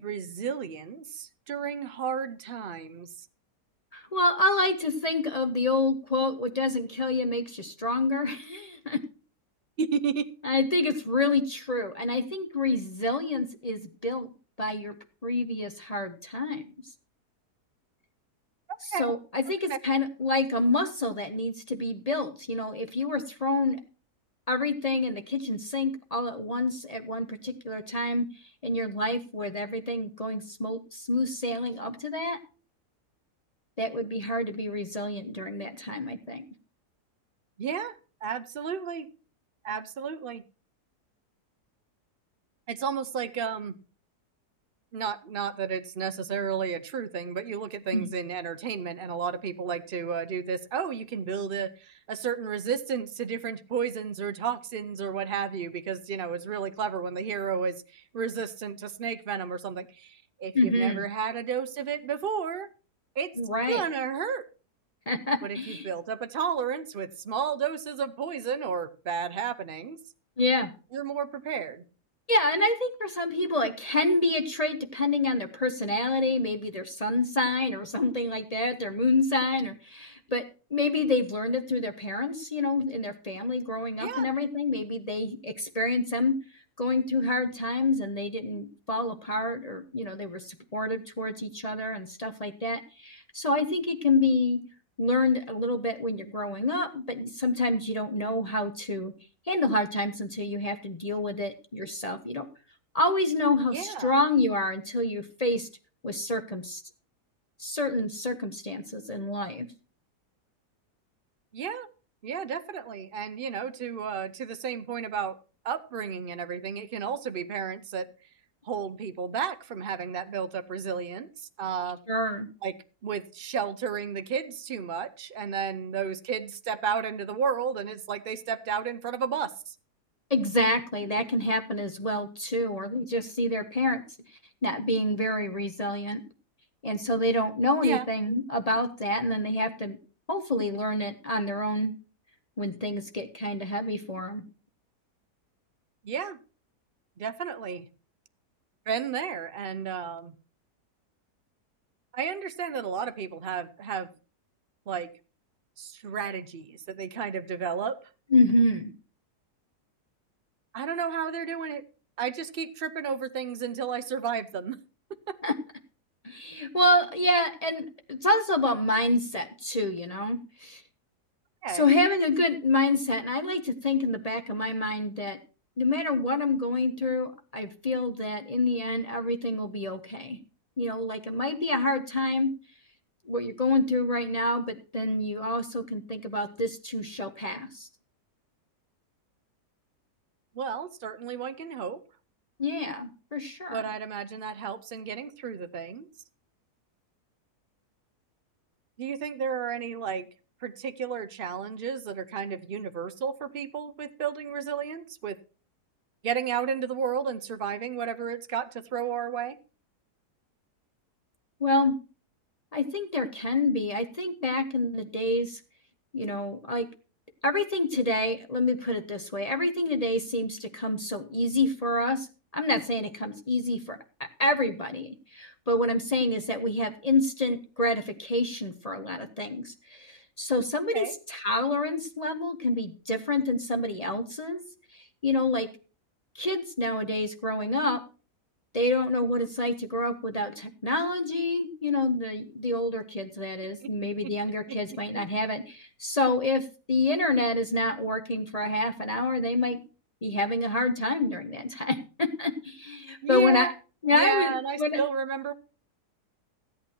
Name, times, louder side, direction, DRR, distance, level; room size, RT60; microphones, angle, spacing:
voice 1, 0.0-3.1 9.8-10.3 18.9-19.1 19.7-19.8 37.6-39.1 39.6-40.4 42.7-43.7 44.9-62.7 63.2-63.3 63.7-64.5 65.4-70.0 70.9-71.8 84.0-84.3 103.7-104.1 111.5-111.9 112.2-115.4 115.6-118.1 118.6-122.0 122.6-122.7 123.0-129.7 137.8-138.1 146.0-146.4 147.2-147.9 148.9-150.3 152.1-154.1 154.9-155.1 155.8-158.0 160.7-161.8 162.2-164.8 165.3-165.4 171.6-171.9 190.5-192.0 193.7-196.1 199.0-200.3 200.6-205.4 206.2-209.6 230.9-231.1 243.8-243.9 244.7-244.8 253.2-253.7 254.1-255.5, right 7 dB, 50° right, 12 dB, 0.6 m, -32 dB
voice 2, 3.9-9.0 10.4-14.3 14.6-14.9 15.2-16.7 19.0-23.8 24.5-28.3 28.6-32.4 33.8-36.4 47.9-48.1 60.5-61.0 63.4-63.8 65.1-65.9 70.4-70.7 72.3-80.4 80.7-86.3 86.8-94.6 95.0-99.1 99.5-102.5 102.9-105.7 106.0-106.8 107.6-109.7 122.1-122.5 130.3-134.0 134.6-136.2 136.8-140.0 140.3-141.9 142.6-144.4 158.3-158.9 165.4-165.5 166.2-170.8 171.7-175.4 175.8-180.4 180.8-182.5 183.3-187.9 192.6-193.8 211.6-212.0 212.7-215.6 216.1-216.9 217.4-222.3 222.5-224.0 224.4-234.6 234.9-235.7 236.3-238.0 238.7-249.8 250.2-253.7 254.0-254.5 254.8-255.0, left 2 dB, 30° left, 7 dB, 0.8 m, -27 dB
15.0 x 8.7 x 4.4 m, 0.35 s
omnidirectional pair, 1.7 m